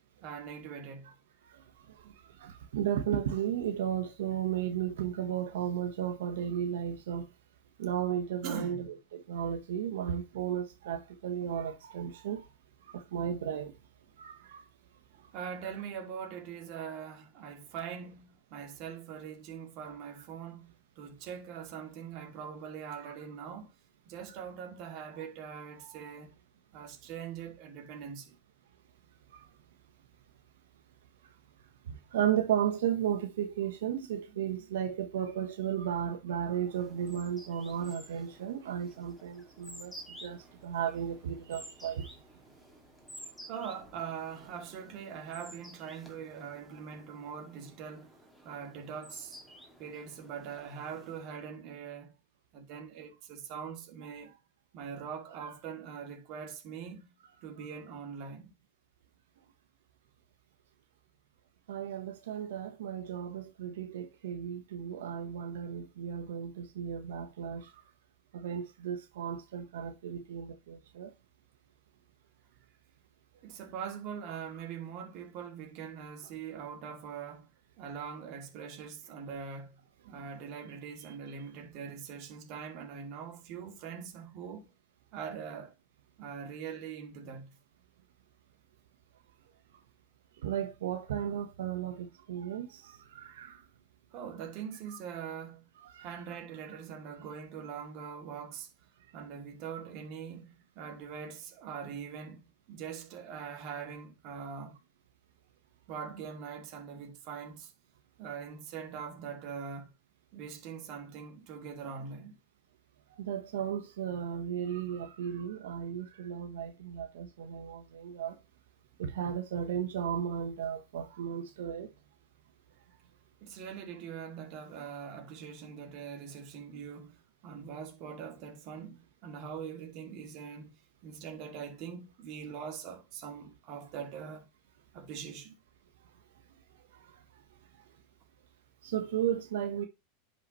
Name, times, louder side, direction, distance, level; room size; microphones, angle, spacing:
voice 1, 0.2-1.1 8.4-8.9 15.1-23.7 24.1-26.3 26.7-28.4 34.3-34.4 43.5-48.1 48.4-49.4 49.8-52.1 52.5-54.3 54.7-57.1 57.4-58.5 73.4-77.5 77.8-84.7 85.1-85.7 86.2-87.6 94.1-95.7 96.0-98.7 99.1-104.8 105.9-107.7 108.2-109.9 110.3-112.4 123.4-130.8 131.0-134.5 134.9-135.5, right 7 dB, 45° right, 2.5 m, -42 dB
voice 2, 1.4-7.3 7.8-8.9 9.1-12.5 12.8-13.7 14.2-14.6 23.0-23.1 25.8-26.1 29.3-29.4 32.1-42.1 61.7-67.7 68.3-71.1 90.4-93.6 95.8-96.2 113.2-118.4 119.0-121.9 136.9-137.1 138.8-139.9, right 9 dB, 85° right, 1.1 m, -34 dB
sound 1, 36.5-51.5, right 1 dB, ahead, 2.1 m, -53 dB
10.5 x 5.7 x 3.1 m
supercardioid pair, 140°, 0 cm